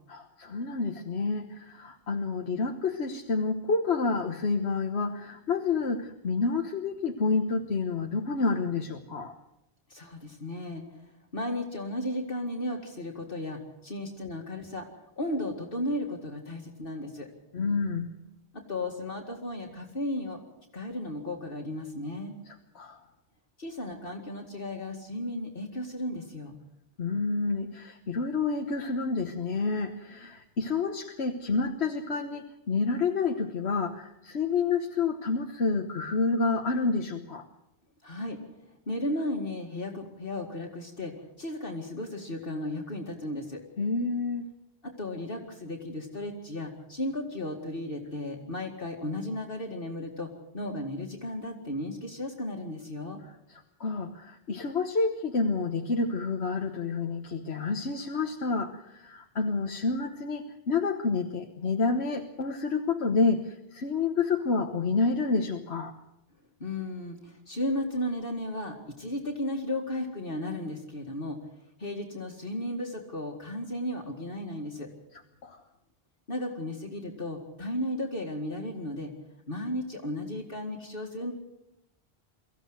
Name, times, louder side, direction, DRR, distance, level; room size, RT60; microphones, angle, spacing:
voice 1, 0.1-9.4 17.5-18.1 22.5-23.0 27.0-37.5 43.8-44.5 53.2-65.9 75.4-75.6, left 4 dB, 85° left, 4 dB, 1.5 m, -29 dB
voice 2, 9.9-10.8 11.3-14.9 15.2-17.3 18.5-20.4 20.7-22.3 23.6-26.6 38.0-38.4 38.9-43.6 44.8-53.2 66.6-71.4 71.8-74.9 76.3-79.1 79.5-81.3, left 1 dB, 55° left, 0 dB, 2.4 m, -34 dB
24.0 x 15.0 x 8.0 m, 0.87 s
omnidirectional pair, 1.1 m